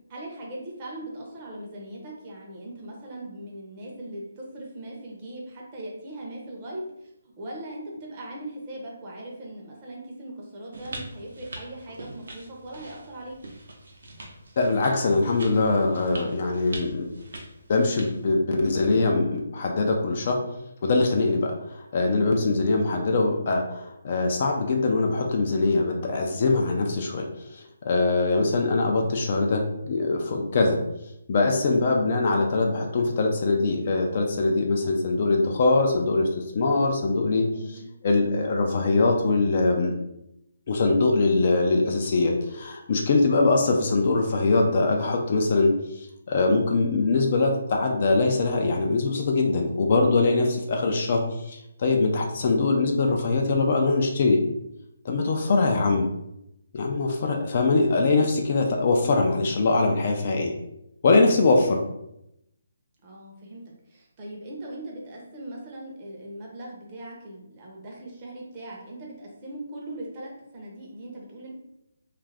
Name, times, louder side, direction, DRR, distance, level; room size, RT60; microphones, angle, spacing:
voice 1, 0.1-7.1 7.4-13.4 37.5-37.9 63.0-63.6 63.9-71.5, right 1 dB, 25° right, -3 dB, 0.6 m, -39 dB
sound 1, 10.7-18.2, right 1 dB, 70° right, 0.7 m, -42 dB
voice 2, 14.6-17.1 17.7-20.4 20.8-27.3 27.5-30.8 31.3-39.9 40.7-54.4 55.0-56.1 56.7-60.5 61.0-61.8, left 3 dB, 40° left, 2 dB, 0.4 m, -23 dB
2.5 x 2.4 x 3.3 m, 0.82 s
hypercardioid pair, 170°, 0 cm